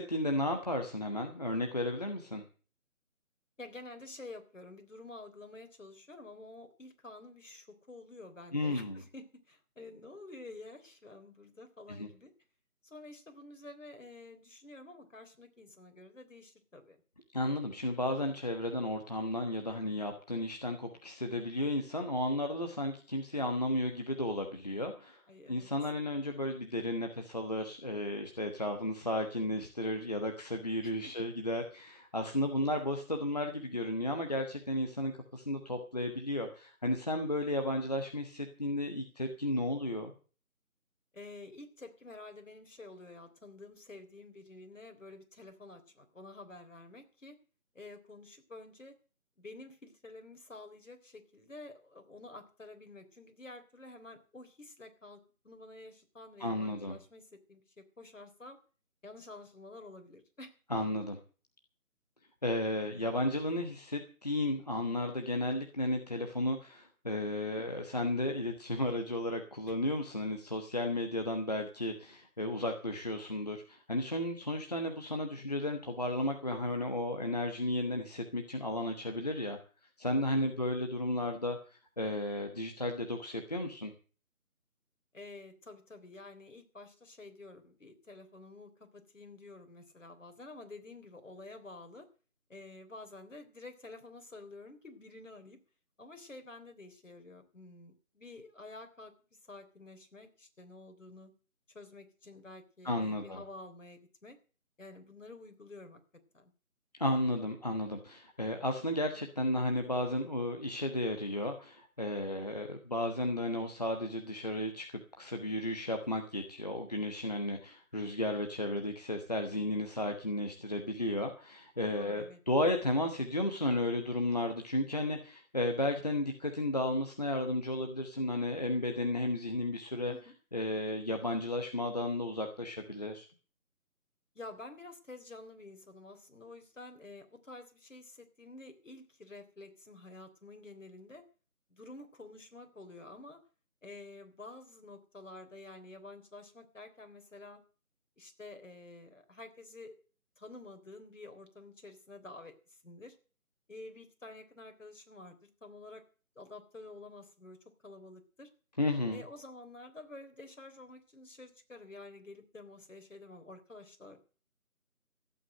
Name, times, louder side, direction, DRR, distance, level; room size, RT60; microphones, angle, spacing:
voice 1, 0.0-2.4 8.5-9.0 11.9-12.1 17.3-25.2 25.5-40.1 56.4-57.0 60.7-61.2 62.4-79.6 80.0-83.9 102.8-103.4 107.0-130.1 130.5-133.3 158.8-159.2, left 1 dB, 30° left, 4 dB, 1.2 m, -33 dB
voice 2, 3.6-12.3 12.8-17.0 25.3-25.7 30.8-31.1 41.1-47.3 47.7-49.0 49.4-58.6 59.0-60.6 62.8-63.1 67.6-67.8 69.7-69.8 80.2-80.6 85.1-92.1 92.5-95.6 96.0-101.3 101.7-104.4 104.8-106.0 106.3-106.5 121.9-122.4 130.1-130.3 134.4-141.2 141.7-143.4 143.8-147.6 148.2-149.9 150.4-153.2 153.7-156.0 156.4-157.6 157.8-158.5 159.1-164.2, left 2 dB, 60° left, 6 dB, 3.7 m, -50 dB
15.0 x 8.6 x 7.7 m, 0.38 s
figure-of-eight pair, 165°, 43 cm